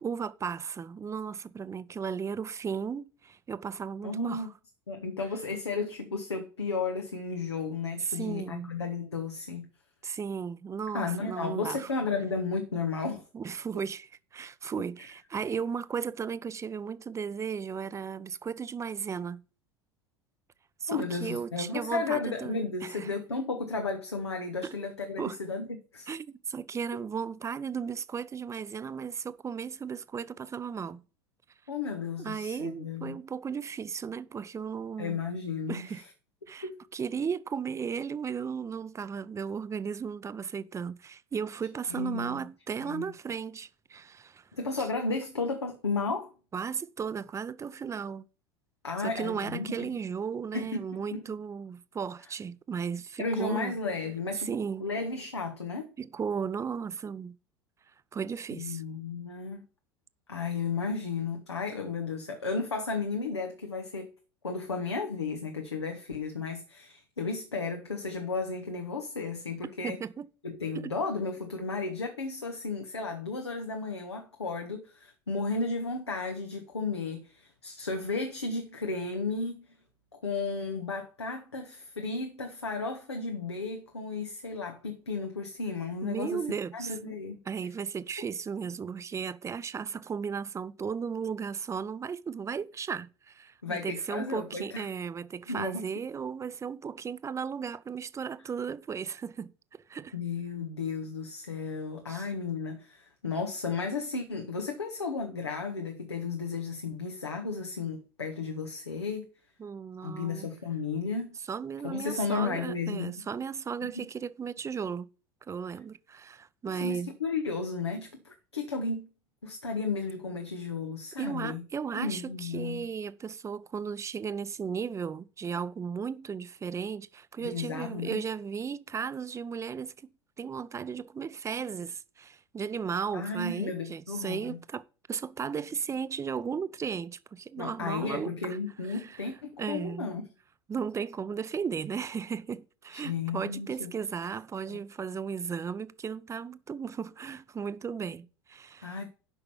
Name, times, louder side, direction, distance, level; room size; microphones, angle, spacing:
voice 1, 0.0-4.5 8.0-8.7 10.0-11.9 13.3-19.4 20.8-23.1 24.6-24.8 25.2-25.4 26.1-31.0 32.2-35.2 35.7-36.0 36.5-44.5 44.8-44.9 46.5-48.2 49.0-53.7 54.4-54.8 56.0-57.3 58.1-58.8 69.8-70.3 70.7-70.9 86.0-87.2 87.5-100.1 102.1-102.2 109.6-110.5 111.5-115.1 115.5-117.1 121.2-138.6 138.9-139.2 139.6-140.1 140.7-149.0, right 6 dB, 20° right, 0.7 m, -35 dB
voice 2, 4.0-4.5 4.9-9.7 10.9-13.2 20.9-26.1 31.7-33.2 35.0-36.0 36.6-36.8 41.9-42.5 42.8-43.1 44.6-46.3 48.8-49.9 50.5-50.8 51.1-51.2 53.2-54.5 54.8-55.9 58.5-59.6 60.3-64.1 64.4-70.0 70.4-79.7 80.1-86.4 86.7-87.4 93.6-94.9 95.5-95.9 100.1-109.3 110.0-111.4 111.8-113.1 113.8-113.9 116.7-119.1 119.4-121.6 121.9-122.9 127.4-128.2 133.1-134.6 137.6-140.3 142.9-143.9 144.7-144.8 148.8-149.0, left 4 dB, 85° left, 1.5 m, -34 dB
9.0 x 5.8 x 7.1 m
figure-of-eight pair, 80°, 14 cm